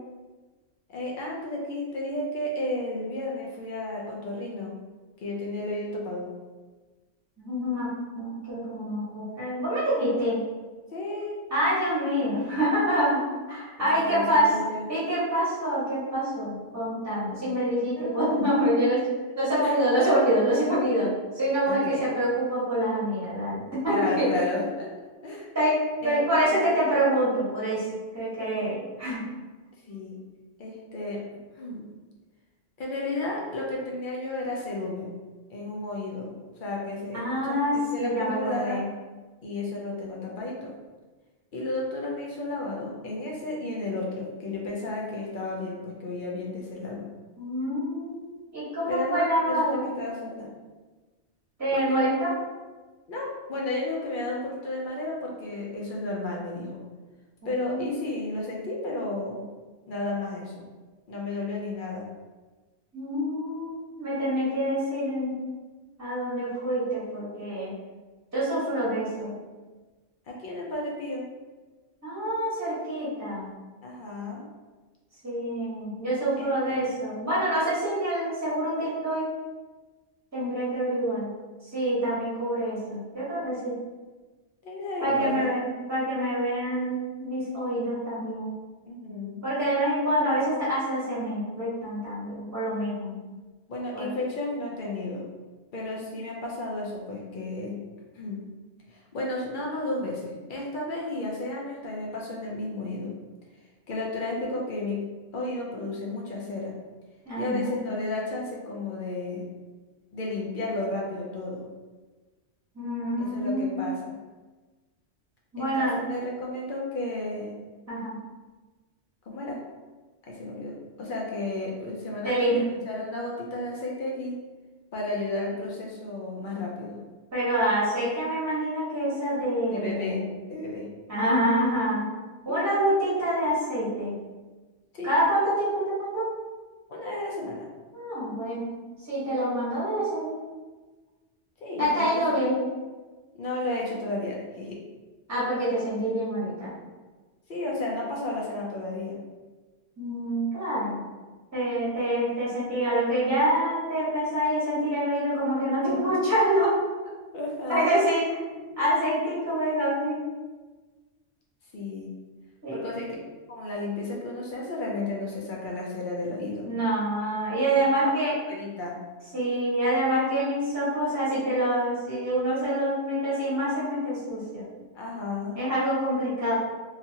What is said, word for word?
Eh, ah, pues aquí te dije que eh, el viernes fui al otorrino, que yo tenía el oído tapado. Ay, no me acuerdo, no me acuerdo. ¿Vos me dijiste? Sí, Ay, Dios mío. Ay, ¿qué exacto, sí te pasó? conté. ¿Y qué pasó? ¿Qué pasó? Contame. Si me dijiste, contame. Yo no, no se me olvidó, no se me olvidó, no se me olvidó. Soy una mujer que se Ok, preocupa por las amigas, dale. claro, Tranquila. claro. Te- te- Por eso que te Este, pregunto, por eso. Que, que... sí, este, en realidad lo que tenía yo era cerumen en un oído. O sea, que se escucha, Ah, se la sí, ya me primera helada acordé. y eso lo tengo tapadito. Y la doctora me hizo lavado en ese y en el otro, que yo pensaba que estaba bien, pues que oía bien de ese lado. Mm, ¿Y cómo Pero fue el no, resulta que lavado? estaba soldado. ¿Te Bueno, molestó? no, bueno, ella me dijo que me había dado un poquito de mareo porque eso es normal, me dijo. Pero, y Mm, sí, lo sentí, pero nada más eso. No me dolió ni nada. mm, Me tenés que decir a dónde fuiste porque yo sufro de eso. Aquí en el Padre Pío. Ah, cerquita. Ajá. Sí, yo sufro de Este, eso. Bueno, no sé si en el seguro que estoy tendré que averiguar. Sí, también cubre eso. Yo creo que sí. tenés que Para que me averiguarlo. ve- para que me vean mis oídos también. Ujú. Porque de vez en cuando a veces hasta se me infectan también, por lo mismo. Bueno, Porque, infección no he tenido, pero sí me ha pasado eso, pues que, bueno, nada más dos veces. Esta vez y hace años también me pasó en el mismo oído, que la doctora explicó que mi oído produce mucha cera y a veces ajá. no le da chance como de, de limpiarlo rápido todo. Eso es lo que Mm, pasa. bueno, Entonces me recomendó que, ajá. ¿cómo era? Ahí se me olvidó. O sea, que eh, Te semanalmente me lim- echara una gotita de aceite allí para ayudar al proceso más rápido. Pero aceite me imagino que esa De de... bebé, de bebé. Ajá. Una gotita de aceite. Sí, ¿Cada cuánto tiempo te mandó? una vez a la semana. Ah, bueno. Si te lo mandó, debe ser bien. ¿Te Sí, ha caído entonces bien? no lo he hecho todavía. Jeje. Ah, porque te sentís bien ahorita. Sí, o sea, no ha pasado la semana todavía. Mm, claro. Te, te, te sentí a lo que ya te empezáis a sentir el oído como que no te escuchando. Hay que Ajá. decir, aceitico, venga, ven. Sí, porque o Sí. sea que con la limpieza que uno se hace realmente no se saca la cera del oído. No, y Y además queda por que, fuerita. sí, y además que el hisopo, o sea, si te lo, si uno se lo mete así, más se mete sucio. Ajá. Es algo complicado.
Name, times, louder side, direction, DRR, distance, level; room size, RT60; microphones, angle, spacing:
voice 1, 0.9-4.7 5.2-6.3 10.9-11.4 14.1-14.9 17.9-18.6 19.6-19.8 21.7-22.1 23.9-24.9 25.2-25.5 26.0-26.7 29.9-30.2 30.6-31.2 31.5-31.8 32.8-35.1 35.5-38.8 39.4-40.7 41.5-47.1 48.9-49.6 50.0-50.5 51.7-52.0 53.1-56.8 57.4-59.5 59.9-60.5 61.1-62.0 70.3-71.2 73.8-74.4 76.4-76.9 84.6-85.5 88.9-89.4 93.7-95.2 95.7-97.8 98.1-98.4 98.8-103.1 103.9-105.0 105.3-106.7 107.3-109.4 110.1-111.7 113.2-114.2 115.6-117.6 119.3-119.6 120.2-124.4 124.9-127.0 129.7-130.2 130.5-130.9 132.5-132.7 134.9-135.2 136.9-137.7 141.6-142.4 143.3-144.7 147.5-149.2 157.3-158.0 158.5-158.6 158.9-159.0 161.7-162.1 162.7-163.2 163.5-166.7 168.0-168.1 168.5-169.0 174.9-175.6, left 2 dB, 55° left, -2 dB, 0.6 m, -33 dB
voice 2, 7.4-7.9 8.1-10.4 11.5-13.2 13.5-14.5 14.9-19.0 19.3-21.1 21.3-24.3 25.5-25.8 26.0-27.9 28.1-29.2 37.1-38.8 47.4-49.9 51.6-52.3 57.6-57.8 62.9-65.3 66.0-67.7 68.3-69.3 72.0-73.5 75.2-79.3 80.3-81.3 81.7-83.7 85.0-88.5 89.4-93.1 93.9-94.1 107.2-107.8 112.7-113.8 115.5-116.0 117.9-118.1 122.2-122.6 127.3-130.3 131.1-132.0 132.4-134.1 135.0-136.3 137.9-138.8 139.1-140.4 141.8-142.6 145.3-146.7 150.0-151.0 151.5-156.7 157.7-158.4 158.8-160.2 162.6-162.8 166.7-168.3 169.3-174.6 175.6-176.5, equal, 15° right, -9 dB, 1.0 m, -26 dB
2.7 x 2.4 x 2.7 m, 1.3 s
omnidirectional pair, 1.2 m